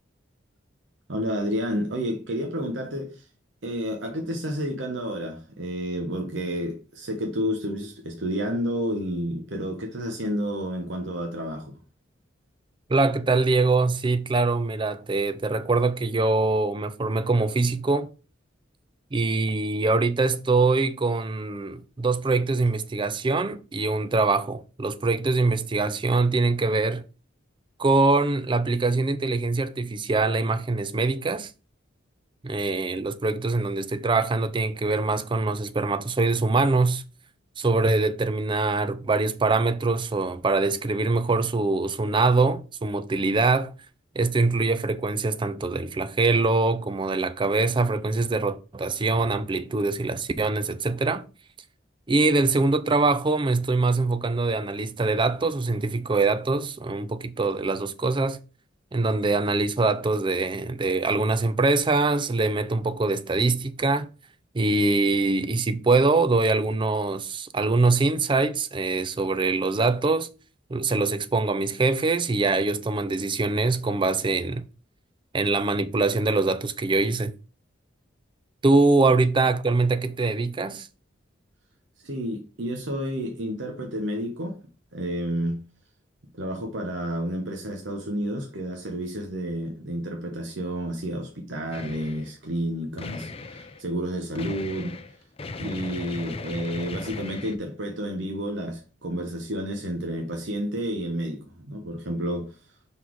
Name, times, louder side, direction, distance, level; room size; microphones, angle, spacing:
voice 1, 1.1-3.2 3.6-11.7 82.0-84.6 84.9-85.6 86.3-95.0 95.6-102.5, equal, 70° right, 1.1 m, -30 dB
voice 2, 12.9-18.1 19.1-27.0 27.8-31.5 32.4-37.0 37.6-43.7 44.2-51.2 52.1-58.4 58.9-64.1 64.5-70.3 70.7-74.6 75.3-77.3 78.6-80.9, right 3 dB, 25° right, 0.4 m, -23 dB
sound 1, 91.7-92.3 93.0-93.8 94.4-97.6, left 3 dB, 30° left, 0.6 m, -37 dB
5.5 x 4.2 x 4.6 m
head